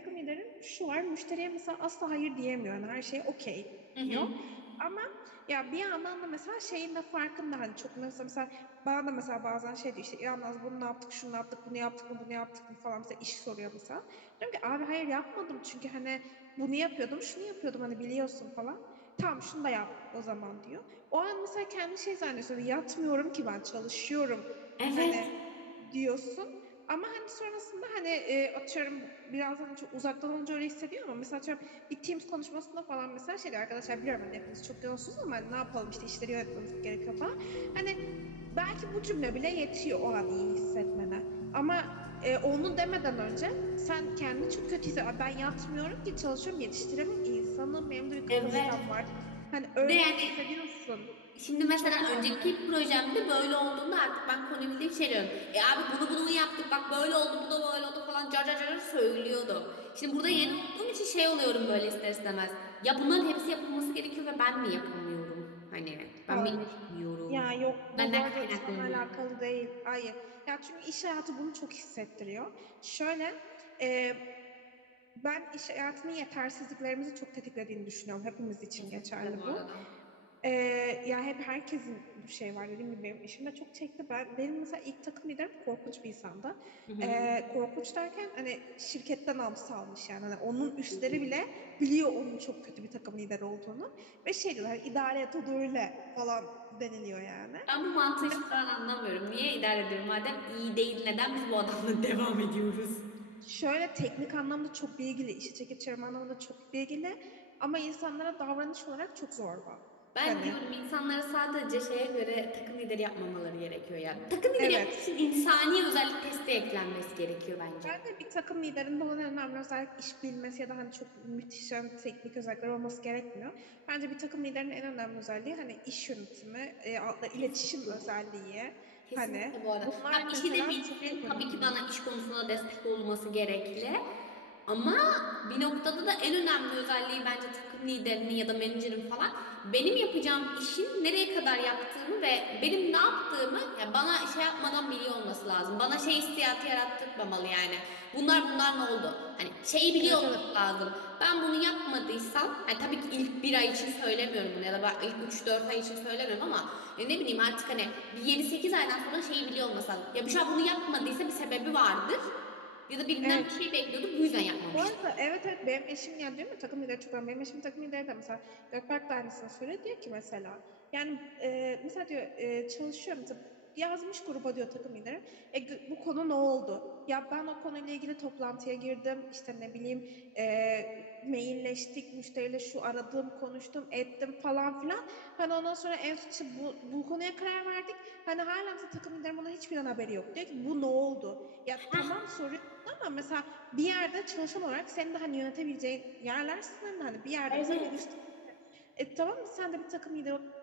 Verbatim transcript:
Takım şu var, müşteriye mesela asla hayır diyemiyor. Yani her şey okey diyor. Ama ya bir yandan da mesela şeyin de farkında, hani çok mesela, mesela bana da mesela bazen şey diyor, işte İrem bunu ne yaptık, şunu yaptık, bunu yaptık mı, bunu yaptık mı falan, mesela iş soruyor mesela. Diyorum ki abi hayır yapmadım çünkü hani bunu yapıyordum, şunu yapıyordum hani biliyorsun falan. Tamam şunu da yap o zaman diyor. O an mesela kendi şey zannediyorsun, yatmıyorum ki ben çalışıyorum. Evet. Hani diyorsun. Ama hani sonrasında hani e, atıyorum biraz hani çok uzaktan olunca öyle hissediyor ama mesela atıyorum bir Teams konuşmasında falan mesela şey diyor, arkadaşlar biliyorum hani hepiniz çok yoğunsunuz ama hani ne yapalım işte işleri yönetmemiz gerekiyor falan. Hani belki bu cümle bile yetiyor o an iyi hissetmene. Ama e, onu demeden önce sen kendini çok kötü hissediyorsun. Ben yatmıyorum ki çalışıyorum, yetiştiremem insanım, benim de bir kapasitem evet. var. Hani öyle yani, hissediyorsun. Şimdi mesela çok önceki projemde böyle olduğunda artık ben konuyu bildiğim şey diyorum. E abi bunu bunu mu yaptık, bak böyle oldu, bu da böyle oldu falan car car car söylüyordu. Şimdi burada yeni olduğum için şey oluyorum böyle ister istemez. Ya bunların hepsi yapılması gerekiyor ve ben mi yapamıyorum? Hani ben mi yapmıyorum? Ya yok, benden kaynaklanıyor. Alakalı değil. Hayır. Ya çünkü iş hayatı bunu çok hissettiriyor. Şöyle e, ben iş hayatının yetersizliklerimizi çok tetiklediğini düşünüyorum. Hepimiz için geçerli bu. Ee, ya hep herkesin bir şey var, dediğim gibi benim işimde çok çekti. Ben benim mesela ilk takım liderim korkunç bir insandı. Ee, korkunç derken hani şirketten namsı almış yani. Hani onun üstleri bile biliyor onun çok kötü bir takım lideri olduğunu ve şey diyorlar, idare et o da öyle falan deniliyor yani. Ben bu mantığı hiç anlamıyorum. Niye idare ediyorum? Madem iyi değil, neden biz bu adamla devam ediyoruz? Şöyle teknik anlamda çok bilgili, işi çekip çevirme anlamında çok bilgili ama insanlara davranış olarak çok zorba. Ben yani diyorum insanlara sadece şeye göre takım lideri yapmamaları gerekiyor ya. Takım lideri evet. yapmak için insani özellik testi eklenmesi gerekiyor bence. Bence bir takım liderinde olan önemli özellik iş bilmesi ya da hani çok müthiş teknik özellikler olması gerekmiyor. Bence bir takım liderinin en önemli özelliği hani iş yönetimi, e, iletişim özelliği. Kesinlikle hani, bu arada. Tabii işi de bilsin, tabii ki bana iş konusunda destek olması gerekli. Ama bir noktada da en önemli özelliği bence takım liderinin ya da menajerin falan benim yapacağım işin nereye kadar yaptığımı ve benim ne yaptığımı yani bana şey yapmadan biliyor olması lazım. Bana şey hissiyatı yarattırmamalı yani. Bunlar bunlar ne oldu? Hani şeyi biliyor olması lazım. Ben bunu yapmadıysam, hani tabii ki ilk bir ay için söylemiyorum bunu ya da ilk üç dört ay için söylemiyorum ama ne bileyim artık hani bir yedi sekiz aydan sonra şeyi biliyor olması lazım. Ya bu şu an bunu yapmadıysa bir sebebi vardır. Ya da birinden evet. bir şey bekliyordu, bu yüzden yapmamıştı. Bu arada evet evet benim eşim yani diyor mu takım lideri çok önemli. Benim eşim takım lideri de mesela Gökberk de aynısını söylüyor, diyor ki mesela yani e, mesela diyor e, çalışıyorum mesela yazmış gruba diyor takım lideri. E, bu konu ne oldu? Ya ben o konuyla ilgili toplantıya girdim, işte ne bileyim e, mailleştik, müşteriyle şu aradım, konuştum, ettim falan filan. Hani ondan sonra en son bu, bu konuya karar verdik. Hani hala mesela takım liderim bundan hiçbir haberi yok. Diyor ki bu ne oldu? Ya tamam soruyorsun ama mesela bir yerde çalışan olarak senin de hani yönetebileceğin yerler sınırlı. Hani bir yerde evet. mesela e, tamam mı sen de bir takım lideri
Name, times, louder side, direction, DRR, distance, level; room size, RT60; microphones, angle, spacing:
voice 1, 0.0-3.6 4.1-12.5 12.8-16.3 16.6-18.8 19.2-20.8 21.1-24.4 24.9-25.3 25.8-26.5 26.9-38.0 38.5-41.2 41.5-41.9 42.2-49.0 49.5-51.1 51.8-52.5 60.2-60.6 66.3-66.7 67.3-70.1 70.5-74.2 75.2-80.0 80.4-97.7 98.2-98.4 103.4-106.5 106.7-109.8 110.2-110.6 114.6-114.9 117.8-129.5 129.8-130.7 131.2-131.8 132.5-132.6 150.0-150.4 163.2-163.5 163.9-164.0 164.7-170.6 170.9-173.4 173.8-176.8 177.1-191.4 191.7-192.6 192.9-198.0 198.7-200.4, right 3 dB, 35° right, 9 dB, 0.7 m, -37 dB
voice 2, 4.0-4.3 24.8-25.2 48.3-48.7 49.8-50.3 51.4-59.7 59.9-62.5 62.8-66.5 66.9-67.4 68.0-69.0 78.9-79.8 86.9-87.2 90.9-91.2 97.7-102.9 110.1-114.8 115.1-118.0 127.4-127.5 127.9-128.0 129.1-129.2 129.5-129.9 130.1-134.1 134.7-150.3 150.5-162.3 162.9-164.8 191.9-192.1 197.5-197.9, left 3 dB, 35° left, 5 dB, 1.5 m, -32 dB
sound 1, 33.8-49.5, equal, 90° left, 0.9 m, -39 dB
26.5 x 19.0 x 9.8 m, 2.7 s
head